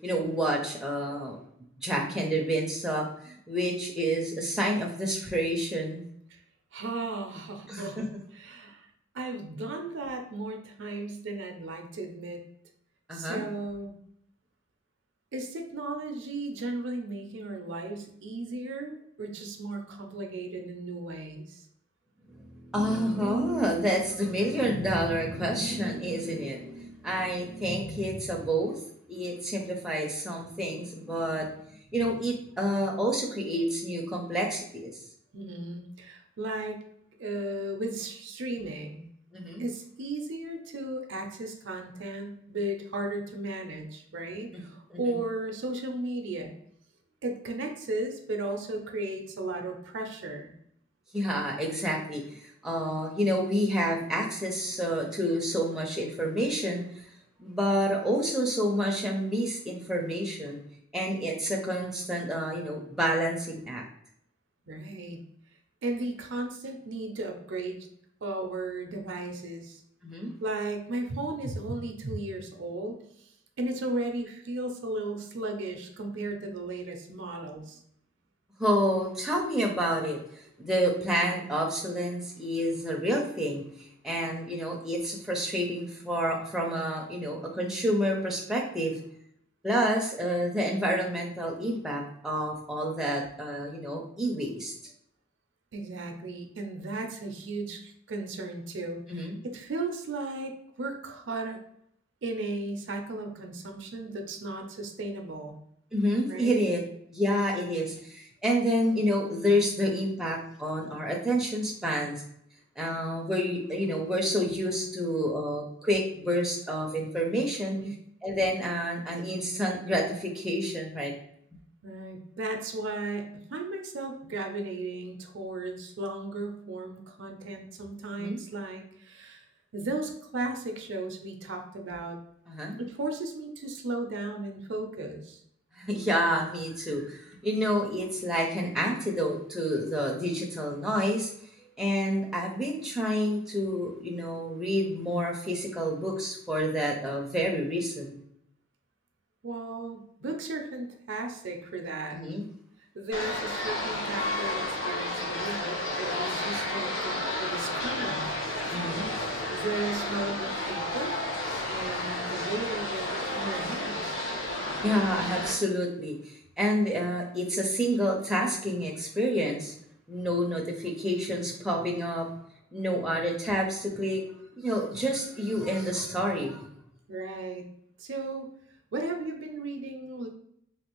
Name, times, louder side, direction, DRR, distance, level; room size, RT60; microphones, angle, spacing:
voice 1, 0.0-1.4 1.8-6.0 7.7-8.0 13.1-13.4 22.7-28.8 29.1-31.5 31.9-34.9 39.3-39.6 44.5-44.6 44.9-45.2 51.1-57.0 57.4-60.6 60.9-63.8 70.0-70.3 78.6-89.0 89.6-94.7 99.1-99.4 105.9-106.8 107.1-112.2 112.8-117.8 118.2-121.1 128.2-128.4 132.5-132.8 135.8-141.3 141.8-148.2 152.1-152.4 158.7-159.1 164.8-169.7 170.1-172.3 172.7-174.2 174.6-176.7, equal, ahead, -2 dB, 0.4 m, -29 dB
voice 2, 6.7-8.1 8.3-8.9 9.1-12.4 13.1-14.0 15.3-21.6 35.3-36.8 37.2-39.1 39.6-46.5 47.2-50.6 64.7-65.2 65.8-67.8 68.2-69.8 70.4-73.3 73.6-77.8 95.7-101.6 102.2-105.6 106.3-106.6 117.8-118.0 121.8-129.4 129.7-132.2 132.8-135.4 149.4-152.2 152.9-158.3 158.9-159.0 159.5-161.1 161.7-163.1 163.3-164.2 177.1-177.6 178.0-178.5 178.9-180.3, right 2 dB, 65° right, 4 dB, 0.5 m, -35 dB
sound 1, 153.1-165.5, left 1 dB, 75° left, 0.9 m, -32 dB
3.2 x 2.4 x 3.0 m, 0.71 s
head